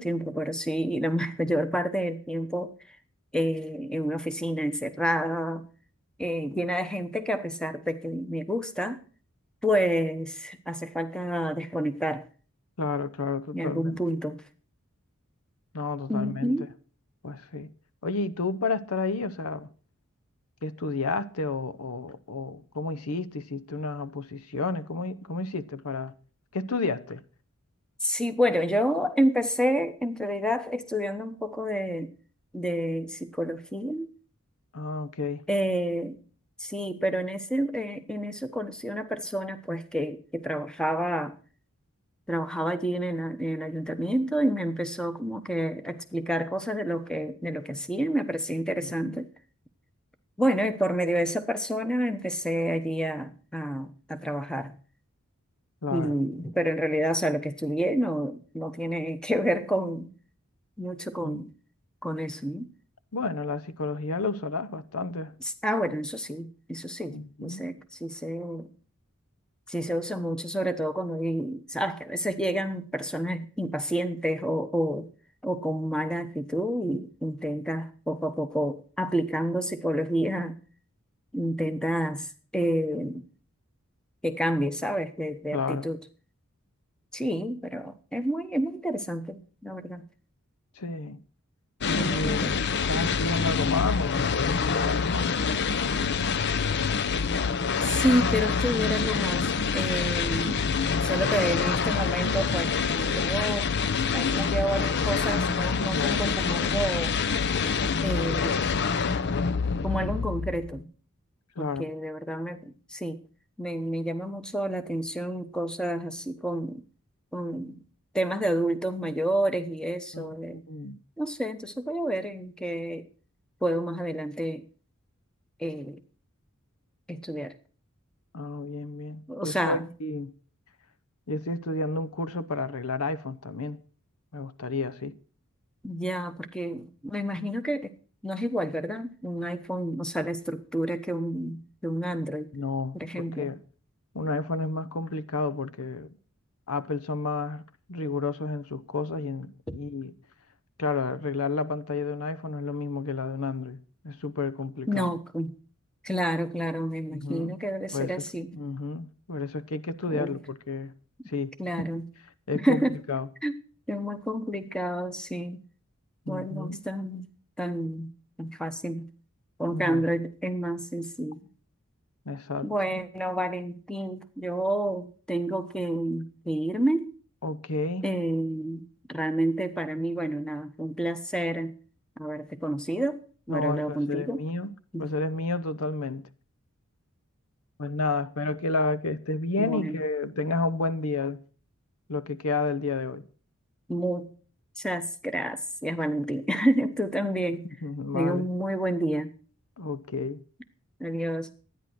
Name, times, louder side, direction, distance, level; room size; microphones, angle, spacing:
voice 1, 0.0-3.0 3.3-5.6 6.2-9.0 9.6-12.3 13.5-14.4 16.1-16.7 28.0-32.1 32.5-34.1 35.5-36.2 36.6-41.4 42.3-49.3 50.4-54.7 55.9-60.1 60.8-61.5 62.0-62.7 65.6-68.7 69.7-75.1 75.4-80.6 81.3-83.2 84.2-86.0 87.1-90.1 91.9-92.5 92.9-93.2 97.8-100.7 101.0-107.2 108.0-108.6 109.8-110.9 111.6-113.2 113.6-116.8 117.3-117.8 118.1-120.6 121.2-123.1 123.6-124.6 125.6-126.0 127.1-127.5 129.3-129.9 135.8-137.9 138.2-142.5 142.9-143.5 149.7-149.8 154.9-155.5 156.0-158.5 160.1-160.4 161.6-162.0 162.5-163.0 163.4-163.6 163.9-165.6 166.3-167.3 167.6-168.1 168.4-169.1 169.6-171.4 172.6-177.1 178.0-181.7 182.2-184.4 184.9-185.1 189.6-190.0 193.9-194.3 194.8-197.7 198.1-199.3 201.0-201.5, equal, 5° left, 1.1 m, -29 dB
voice 2, 12.8-14.0 15.7-16.6 17.2-17.7 18.0-19.7 20.6-26.1 26.5-27.2 34.7-35.4 48.8-49.2 55.8-56.2 61.2-61.5 63.1-65.4 67.1-67.6 85.5-85.9 90.8-91.2 91.8-95.3 105.9-106.3 111.6-111.9 120.1-121.0 128.3-130.3 131.3-133.8 134.3-135.1 142.5-143.6 144.1-146.1 146.7-147.6 147.9-150.1 150.8-153.8 154.0-155.1 157.1-157.6 157.9-158.1 158.5-160.9 161.3-161.8 162.5-162.8 163.1-163.3 166.3-166.8 169.7-170.0 172.3-172.7 177.4-178.1 183.5-186.3 187.8-191.4 192.1-193.2 197.8-198.5 199.8-200.4, left 3 dB, 90° left, 0.8 m, -31 dB
sound 1, 91.8-110.8, left 5 dB, 50° left, 0.6 m, -26 dB
12.5 x 10.0 x 6.1 m
head